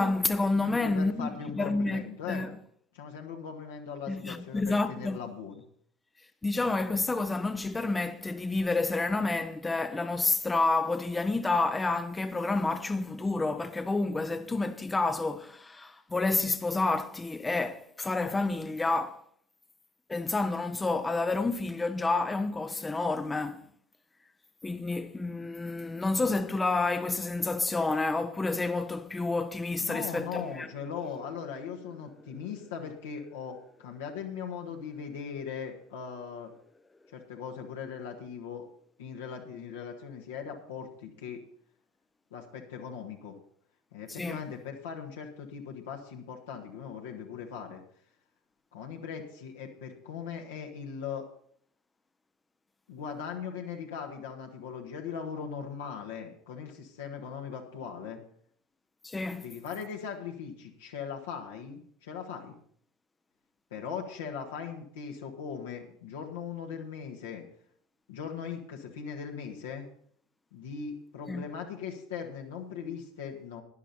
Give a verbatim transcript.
secondo me Per non farmi ti un complimento, eh? permette. Facciamo sempre un complimento alla situazione per Esatto. tenerla buona. Diciamo che questa cosa non ci permette di vivere serenamente la nostra quotidianità e anche programmarci un futuro, perché comunque se tu metti caso volessi sposarti e fare famiglia, pensando, non so, ad avere un figlio già è un costo enorme. Quindi mm, non so se tu la- hai questa sensazione oppure sei molto più ottimista No, rispetto a no, me. ce l'ho. Allora, io sono ottimista perché ho cambiato il mio modo di vedere eh, certe cose pure relativo, in, relati- in relazione sia ai rapporti che l'aspetto economico. E Sì, effettivamente per fare un certo tipo di passi importanti che uno vorrebbe pure fare con i prezzi e per come è il guadagno che ne ricavi da una tipologia di lavoro normale con il sistema economico attuale, sì, devi fare dei sacrifici, ce la fai, ce la fai, però ce la fai inteso come giorno uno del mese, giorno X, fine del mese, di sì. problematiche esterne non previste, no.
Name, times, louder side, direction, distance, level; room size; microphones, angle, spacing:
voice 1, 0.0-1.3 1.6-2.6 4.1-5.2 6.4-19.2 20.1-23.6 24.6-30.7 44.1-44.4 59.0-59.5 71.3-71.5, left 3 dB, 15° left, 0.8 m, -29 dB
voice 2, 0.6-2.4 2.9-5.6 29.9-36.5 37.1-38.7 39.0-41.4 42.3-43.3 43.9-47.8 48.7-51.3 52.9-58.2 59.4-62.5 63.7-67.4 68.1-69.9 70.5-73.6, left 6 dB, 70° left, 1.6 m, -39 dB
12.5 x 10.5 x 4.3 m
hypercardioid pair, 75°, 0 cm